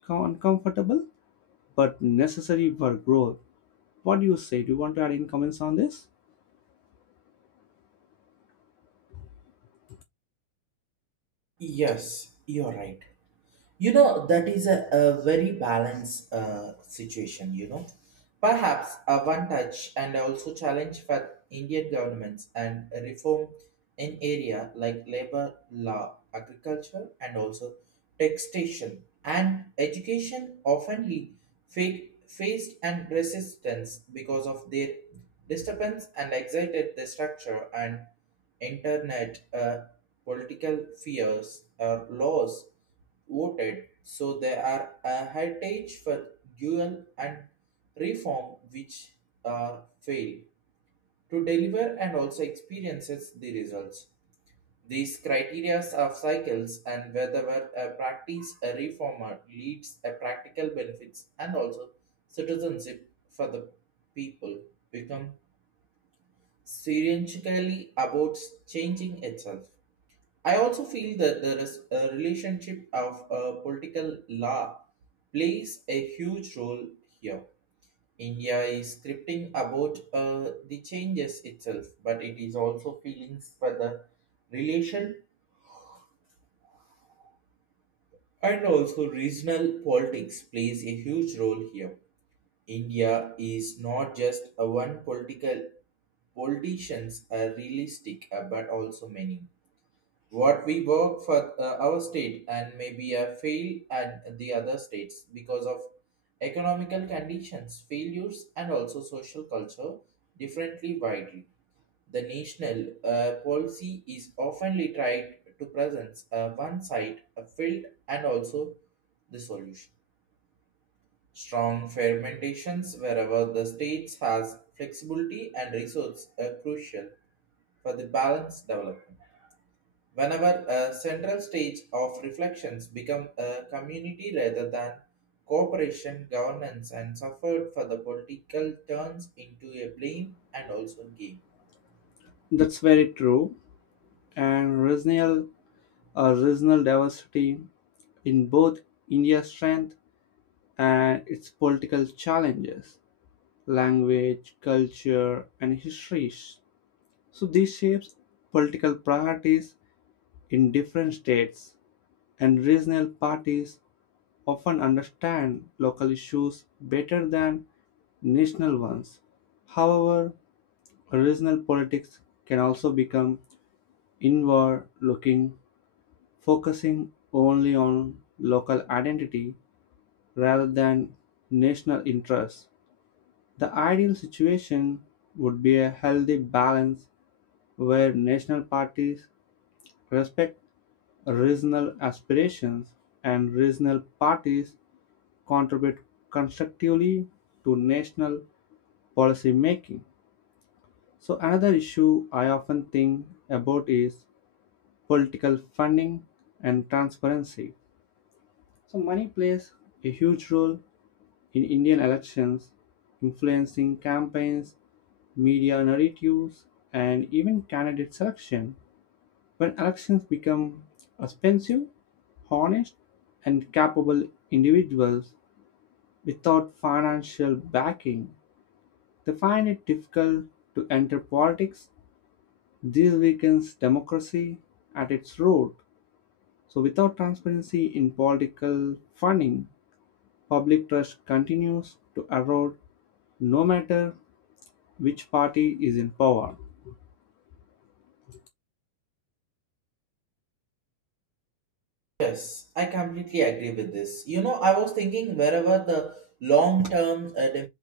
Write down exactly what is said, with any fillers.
uncomfortable but necessary for growth. What do you say? Do you want to add any comments on this? Yes, you're right. You know, that is a, a very balanced uh, situation, you know. Perhaps a one touch and also challenge for Indian governments and reform in area like labor law, agriculture, and also taxation and education oftenly fa- faced and resistance because of their disturbance and excited the structure and internet uh, political fears or laws voted, so there are a heritage for dual and reform which are failed to deliver and also experiences the results. These criteria of cycles and whether a practice a reformer leads a practical benefits and also citizenship for the people become seriously about changing itself. I also feel that the res- uh, relationship of uh, political law plays a huge role here. India is scripting about uh, the changes itself, but it is also feelings for the relation and also regional politics plays a huge role here. India is not just a one political politicians are realistic, uh, but also many. What we work for uh, our state and maybe a fail and the other states because of economical conditions failures and also social culture differently widely. The national uh, policy is oftenly tried to present uh, one side a field and also the solution. Strong fermentations wherever the states has flexibility and resource are crucial for the balanced development. Whenever a central stage of reflections become a community rather than cooperation, governance, and suffered for the political turns into a blame and also game. That's very true. And regional, uh, regional diversity in both India's strength and its political challenges, language, culture, and histories. So this shapes political priorities in different states, and regional parties often understand local issues better than national ones. However, regional politics can also become inward looking, focusing only on local identity rather than national interests. The ideal situation would be a healthy balance where national parties respect regional aspirations and regional parties contribute constructively to national policy making. So, another issue I often think about is political funding and transparency. So, money plays a huge role in Indian elections, influencing campaigns, media narratives, and even candidate selection. When elections become expensive, honest, and capable individuals without financial backing, they find it difficult to enter politics. This weakens democracy at its root. So, without transparency in political funding, public trust continues to erode no matter which party is in power. Yes, I completely agree with this. You know, I was thinking wherever the long term uh,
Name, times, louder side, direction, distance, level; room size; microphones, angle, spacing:
voice 1, 0.1-1.1 1.8-3.4 4.1-6.0 142.5-143.5 144.4-145.5 146.2-147.7 148.3-148.8 149.1-149.9 150.8-152.8 153.7-154.4 154.6-156.5 157.3-158.1 158.5-159.7 160.5-161.7 162.4-163.7 164.5-167.6 168.2-169.1 169.7-170.3 171.1-172.0 172.5-173.4 174.2-175.5 176.5-177.1 177.3-179.5 180.4-181.1 181.5-182.6 183.6-185.0 185.4-187.0 187.8-189.2 190.1-190.5 191.3-192.8 193.2-194.7 195.5-196.0 196.3-197.3 197.7-198.4 199.2-200.0 201.3-204.1 205.1-206.2 206.6-207.7 208.9-209.7 210.0-210.8 211.5-212.6 213.2-214.7 215.4-216.5 216.9-218.7 219.6-220.8 221.2-221.9 222.5-222.9 223.4-225.2 226.3-228.3 229.3-230.4 230.8-231.8 232.8-234.6 235.0-235.7 236.8-239.7 240.5-242.7 243.4-244.1 245.0-246.6 246.9-247.0, left 10 dB, 80° left, 1.8 m, -24 dB
voice 2, 11.6-13.1 13.8-17.9 18.4-23.6 24.0-27.8 28.2-31.3 31.7-35.2 35.5-38.1 38.6-39.9 40.3-42.7 43.3-47.5 48.0-49.1 49.4-50.4 51.3-54.0 54.9-61.9 62.3-63.1 63.4-63.7 64.2-65.3 66.7-69.7 70.4-74.8 75.3-77.0 77.2-77.5 78.2-84.1 84.5-85.2 85.6-86.0 88.4-92.0 92.7-95.8 96.4-99.5 100.3-106.0 106.4-110.0 110.4-111.4 112.1-118.8 119.3-119.9 121.3-127.1 127.8-129.0 130.2-135.0 135.5-141.4 252.2-257.7, right 6 dB, 85° right, 1.1 m, -29 dB
5.5 x 3.8 x 4.5 m
omnidirectional pair, 4.2 m